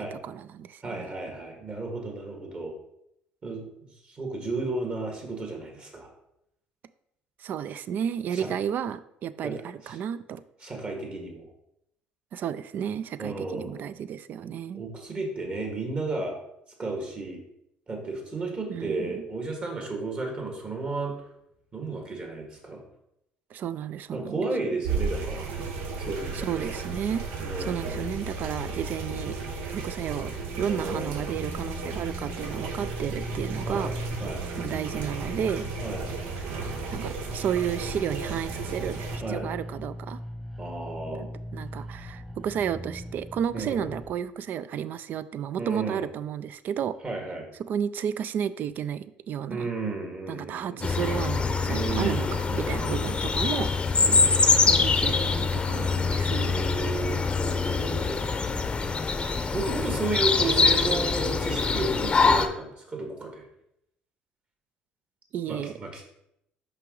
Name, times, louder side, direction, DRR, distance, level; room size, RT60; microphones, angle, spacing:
voice 1, 0.0-1.0 7.4-10.4 12.3-14.8 18.7-19.2 23.5-24.5 26.3-27.2 27.6-29.3 29.7-33.9 34.6-35.7 36.9-39.0 39.3-40.2 41.2-41.3 41.5-46.9 47.7-49.7 50.3-53.7 54.7-56.6 65.3-65.7, right 8 dB, 60° right, 15 dB, 0.4 m, -32 dB
voice 2, 0.8-2.7 3.4-6.1 8.3-8.5 9.4-9.6 9.8-10.0 10.6-11.5 13.2-13.9 14.7-16.3 16.8-17.4 17.9-21.2 21.7-22.8 24.1-25.5 26.0-26.7 27.4-28.0 30.7-31.4 33.6-34.5 35.8-36.0 39.2-39.5 40.6-41.3 43.5-43.9 45.6-46.1 47.0-47.5 49.5-50.9 51.7-52.4 54.0-54.5 56.5-58.3 59.2-63.4 65.5-66.0, right 3 dB, 35° right, 1 dB, 2.0 m, -33 dB
sound 1, 24.8-39.2, right 4 dB, 85° right, 1.0 m, -34 dB
sound 2, 30.1-44.1, equal, 10° right, 1.3 m, -39 dB
sound 3, 50.8-62.5, left 4 dB, 30° left, 0.6 m, -24 dB
5.6 x 4.9 x 3.9 m, 0.78 s
supercardioid pair, 85°, 4 cm